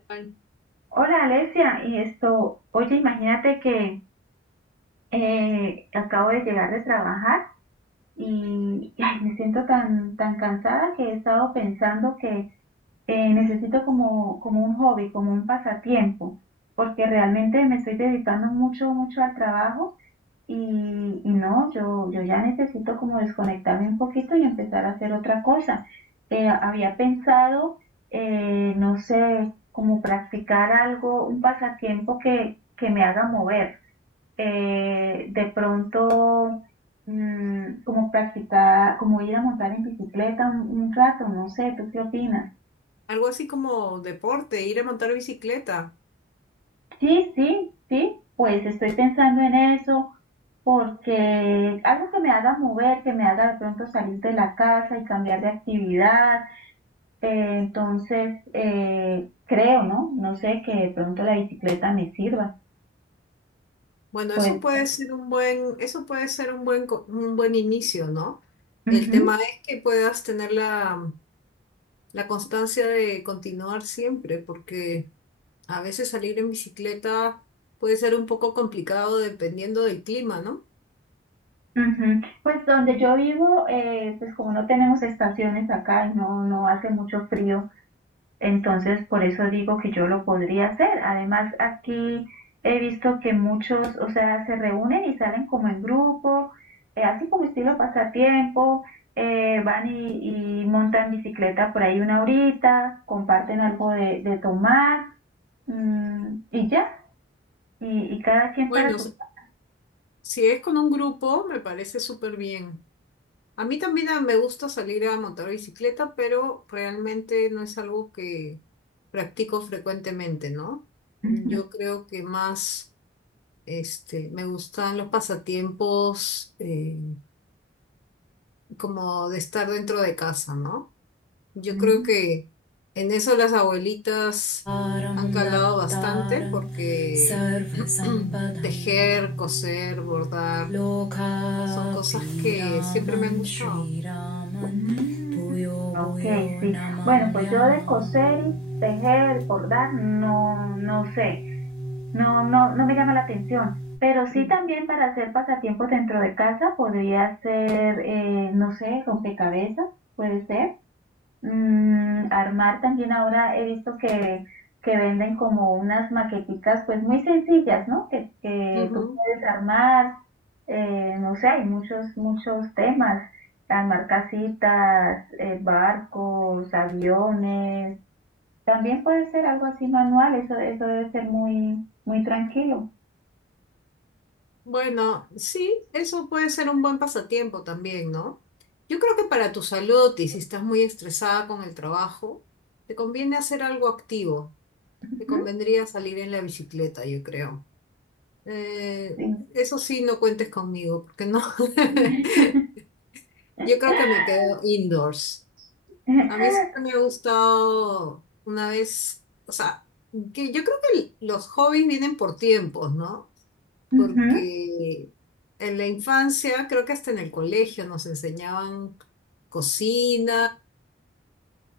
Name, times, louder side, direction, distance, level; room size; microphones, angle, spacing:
voice 1, 0.9-4.0 5.1-7.5 8.2-12.4 13.1-16.3 16.8-19.9 20.5-25.8 26.3-27.7 28.1-29.5 29.7-32.5 32.8-33.7 34.4-36.6 37.1-42.5 47.0-50.0 50.7-56.6 57.2-62.5 64.4-64.6 68.9-69.3 81.8-87.6 88.4-92.2 92.6-96.5 97.0-98.9 99.2-105.1 105.7-107.0 107.8-108.9 121.2-121.6 131.7-132.1 144.7-145.6 145.9-148.6 148.8-151.4 152.1-153.7 154.0-159.9 160.2-160.7 161.4-164.4 164.8-170.2 170.7-173.3 173.7-177.9 178.7-181.8 182.1-182.8 195.1-195.5 199.2-199.4 201.9-202.5 203.6-204.5 206.1-206.7 213.9-214.4, right 1 dB, 50° right, 0.8 m, -22 dB
voice 2, 43.1-45.9 64.1-68.4 68.9-71.1 72.1-75.0 75.7-77.3 77.8-80.6 108.7-109.1 110.2-112.8 113.6-118.6 119.1-120.8 121.2-122.8 123.7-127.2 128.8-130.8 131.6-132.4 133.0-134.6 135.2-137.5 137.7-138.4 138.6-140.7 141.7-143.9 154.3-154.5 168.7-169.2 184.7-188.4 188.9-192.4 193.0-194.5 195.3-197.6 198.5-199.2 199.5-202.5 203.6-205.4 206.3-208.2 208.5-209.1 209.5-209.8 210.1-213.2 214.0-215.1 215.6-218.9 219.5-220.5, left 5 dB, 65° left, 0.3 m, -25 dB
sound 1, 134.7-154.0, equal, 5° left, 0.6 m, -29 dB
2.5 x 2.3 x 2.2 m
head